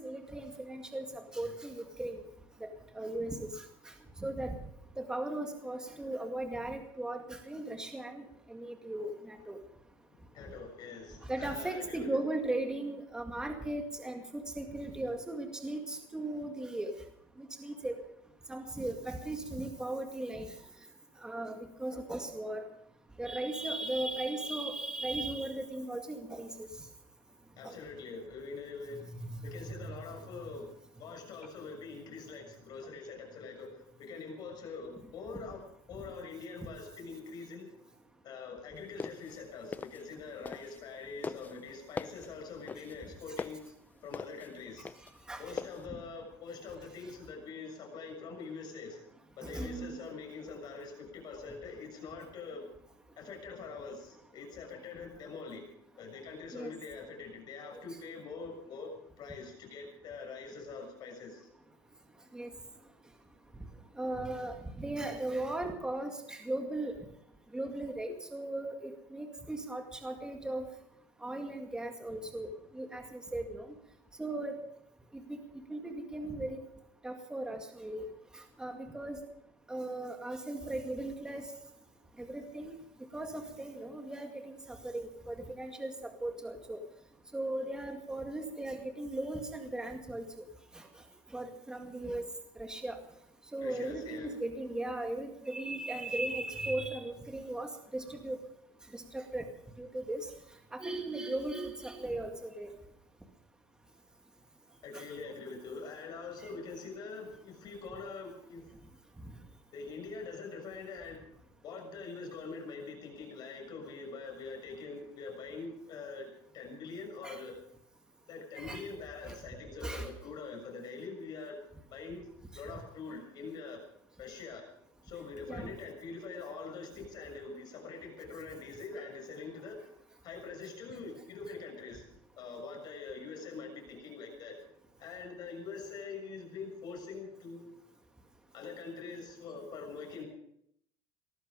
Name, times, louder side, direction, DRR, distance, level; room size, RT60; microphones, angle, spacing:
voice 1, 0.0-2.2 2.6-2.7 2.9-3.9 4.2-4.6 5.0-9.6 11.2-16.9 17.4-18.0 18.5-20.5 21.2-22.6 23.2-26.7 27.6-27.8 29.2-29.3 29.6-29.7 45.3-45.5 45.9-46.0 49.4-50.0 56.5-56.7 62.3-62.5 64.0-67.0 67.5-70.7 71.2-73.7 74.2-74.6 75.1-75.4 75.7-76.6 77.0-78.1 78.3-79.2 79.7-81.5 82.2-82.7 83.1-86.8 87.3-90.2 90.7-90.8 91.3-92.3 92.6-93.0 93.5-98.4 98.9-99.5 99.8-100.3 100.7-102.7 104.9-105.0 117.2-117.4 118.6-118.9 119.3-119.4 119.8-120.1 125.5-125.7, right 1 dB, 10° right, 4 dB, 2.1 m, -37 dB
voice 2, 10.3-12.2 27.6-29.1 29.4-30.7 31.0-35.6 35.9-37.7 38.2-43.6 44.0-44.9 45.4-49.0 49.4-52.6 53.2-55.6 56.0-58.9 59.2-61.5 93.6-94.3 104.8-108.7 109.7-111.2 111.6-116.3 116.5-117.6 118.3-121.6 121.9-122.3 122.5-123.8 124.2-124.7 125.0-129.9 130.2-132.0 132.3-134.6 135.0-137.7 138.5-140.3, left 4 dB, 50° left, 3 dB, 6.7 m, -44 dB
sound 1, 38.8-40.9 41.2-45.8, left 5 dB, 20° left, 0.6 m, -42 dB
18.5 x 14.5 x 5.2 m, 0.71 s
cardioid pair, 130°, 9 cm